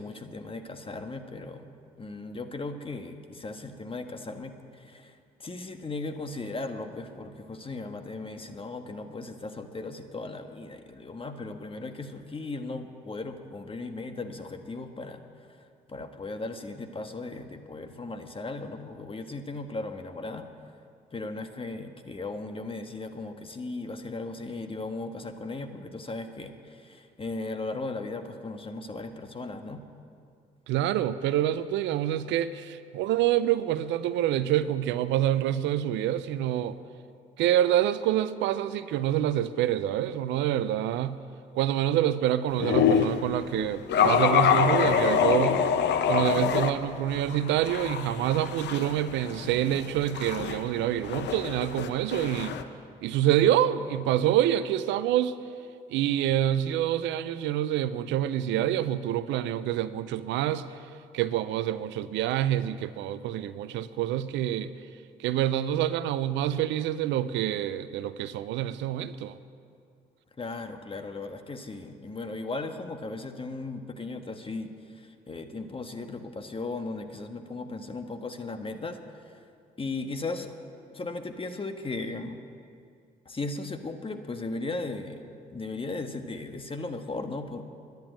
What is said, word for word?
mucho el tema de casarme, pero mm, yo creo que quizás el tema de casarme sí, sí tenía que considerarlo, pues, porque justo mi mamá también me dice, no, que no puedes estar soltero así toda la vida. Y yo digo, ma, pero primero hay que surgir, ¿no? Poder cumplir mis metas, mis objetivos para, para poder dar el siguiente paso de, de poder formalizar algo, ¿no? Porque yo sí tengo claro a mi enamorada, pero no es que, que aún yo me decida como que sí, va a ser algo serio, aún me voy a casar con ella, porque tú sabes que eh, a lo largo de la vida pues conocemos a varias personas, ¿no? Claro, pero el asunto, digamos, es que uno no debe preocuparse tanto por el hecho de con quién va a pasar el resto de su vida, sino que de verdad esas cosas pasan sin que uno se las espere, ¿sabes? Uno de verdad, cuando menos se lo espera, conoce a la persona con la que va a ser la vida. Yo conocí a mi esposa en un universitario y jamás a futuro me pensé el hecho de que nos íbamos a ir a vivir juntos, ni nada como eso, y, y sucedió, y pasó, y aquí estamos. Y han sido doce años llenos de mucha felicidad y a futuro planeo que sean muchos más, que podamos hacer muchos viajes y que podamos conseguir muchas cosas que, que en verdad nos hagan aún más felices de lo que, de lo que somos en este momento. Claro, claro, la verdad es que sí. Y bueno, igual es como que a veces tengo un pequeño así, eh, tiempo así de preocupación, donde quizás me pongo a pensar un poco así en las metas y quizás solamente pienso de que si esto se cumple, pues debería de, debería de ser, de- de ser lo mejor, ¿no? Por-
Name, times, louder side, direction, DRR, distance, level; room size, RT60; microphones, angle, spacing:
voice 1, 0.0-1.7 2.0-15.2 15.9-20.5 21.1-29.8 70.4-79.4 79.8-80.5 80.9-82.4 83.2-87.6, left 3 dB, 30° left, 6 dB, 1.4 m, -37 dB
voice 2, 30.7-36.8 37.4-41.2 41.5-45.6 46.1-52.6 53.0-55.3 55.9-60.6 61.1-64.7 65.2-69.3, right 12 dB, 75° right, 15 dB, 0.5 m, -27 dB
sound 1, 42.6-43.2 43.9-46.7 47.1-52.6, left 8 dB, 65° left, 0.8 m, -25 dB
10.5 x 10.5 x 8.9 m, 2.3 s
hypercardioid pair, 55°, 19 cm